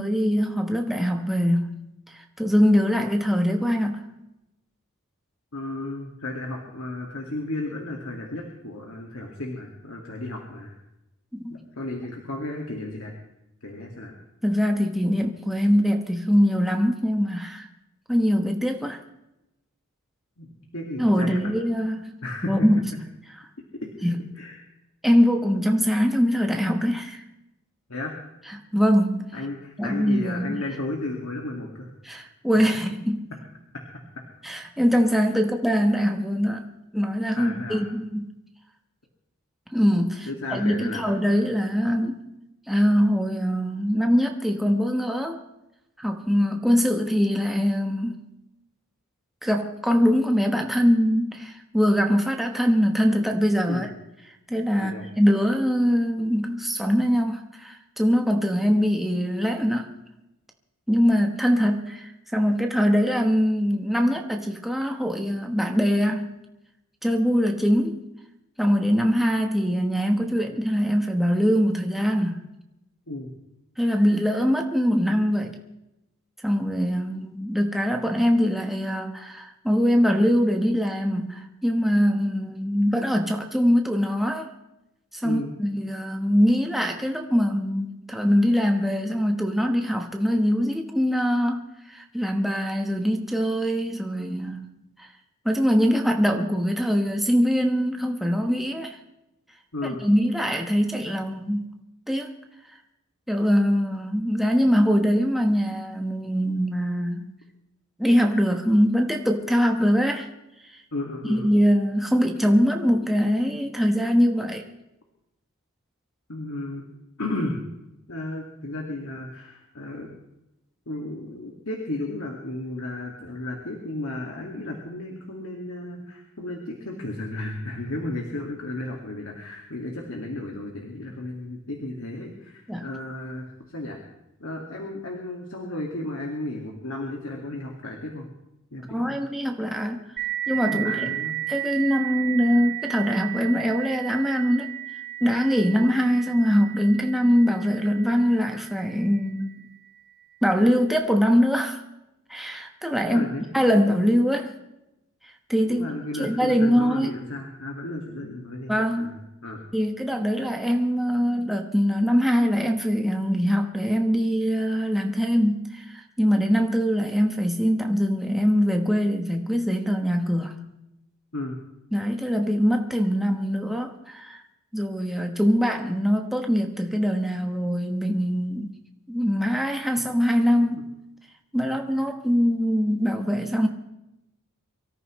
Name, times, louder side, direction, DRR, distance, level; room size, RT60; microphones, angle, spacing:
voice 1, 0.0-1.8 2.1-4.1 11.3-11.6 14.4-17.7 18.1-19.0 21.0-22.9 24.0-24.2 25.0-27.2 28.7-29.3 29.8-30.6 32.0-33.2 34.4-38.3 39.7-42.2 42.7-45.4 46.0-48.3 49.4-53.9 54.5-59.9 60.9-66.4 67.0-68.0 68.6-72.4 73.8-75.6 76.4-84.5 85.1-94.7 95.0-95.1 95.4-99.0 100.0-101.7 102.1-102.3 103.3-107.3 108.0-110.3 110.7-110.8 111.3-114.7 132.7-132.8 138.9-140.1 140.5-141.1 141.5-144.7 145.2-149.5 150.4-151.8 152.3-153.2 153.5-154.5 155.5-155.9 156.2-157.1 158.7-159.2 159.7-170.6 171.9-174.4 174.7-178.7 179.1-180.9 181.5-183.7, equal, ahead, 2 dB, 1.2 m, -23 dB
voice 2, 5.5-10.7 11.5-13.1 13.6-14.2 20.4-21.6 22.2-22.7 24.4-24.6 27.9-28.2 29.3-31.9 37.4-37.8 40.3-41.0 53.7-53.9 54.8-55.1 73.1-73.3 85.2-85.5 99.7-100.0 110.9-111.5 116.3-116.8 117.2-117.6 118.1-120.1 120.9-134.0 134.4-138.3 138.7-138.8 139.1-139.2 140.5-141.3 153.1-153.5 155.7-159.6 171.3-171.6, left 2 dB, 70° left, 0 dB, 2.1 m, -34 dB
sound 1, 140.2-149.4, right 15 dB, 50° right, 2.9 m, -34 dB
24.5 x 13.5 x 3.2 m, 0.90 s
head